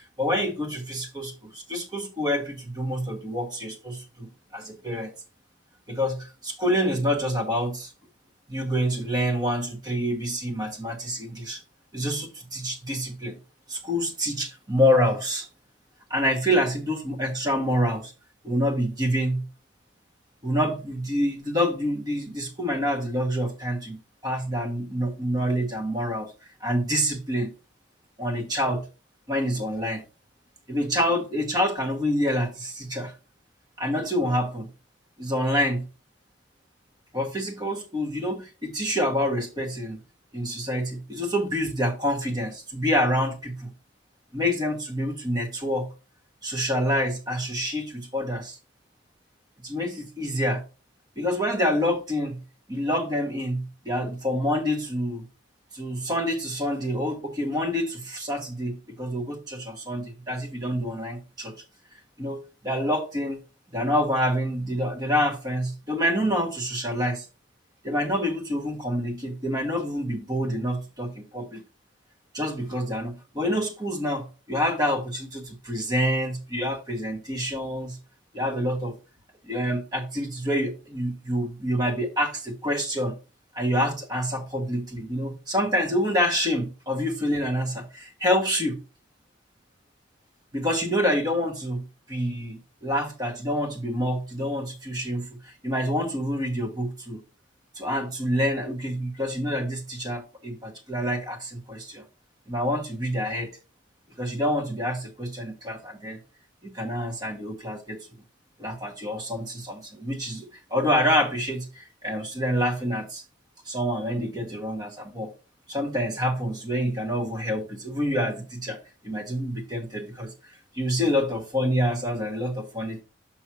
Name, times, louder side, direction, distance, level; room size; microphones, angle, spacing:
voice 1, 0.2-5.1 5.9-7.9 8.5-11.6 11.9-13.4 13.7-15.5 16.1-18.1 18.4-19.4 20.4-26.3 26.6-27.5 28.2-28.8 29.3-30.0 30.7-33.1 33.8-34.7 35.2-35.8 37.1-40.0 40.3-43.7 44.3-45.9 46.4-48.6 49.6-50.6 51.2-52.4 52.7-55.2 55.7-61.5 62.2-63.4 63.7-67.2 67.8-71.6 72.3-78.0 78.3-79.0 79.4-83.2 83.5-88.8 90.5-91.8 92.1-95.3 95.6-97.2 97.8-102.0 102.5-103.5 104.2-106.2 106.7-108.0 108.6-113.2 113.6-115.3 115.7-118.8 119.0-120.3 120.7-123.0, equal, 20° right, 1.3 m, -27 dB
5.8 x 5.4 x 4.6 m
head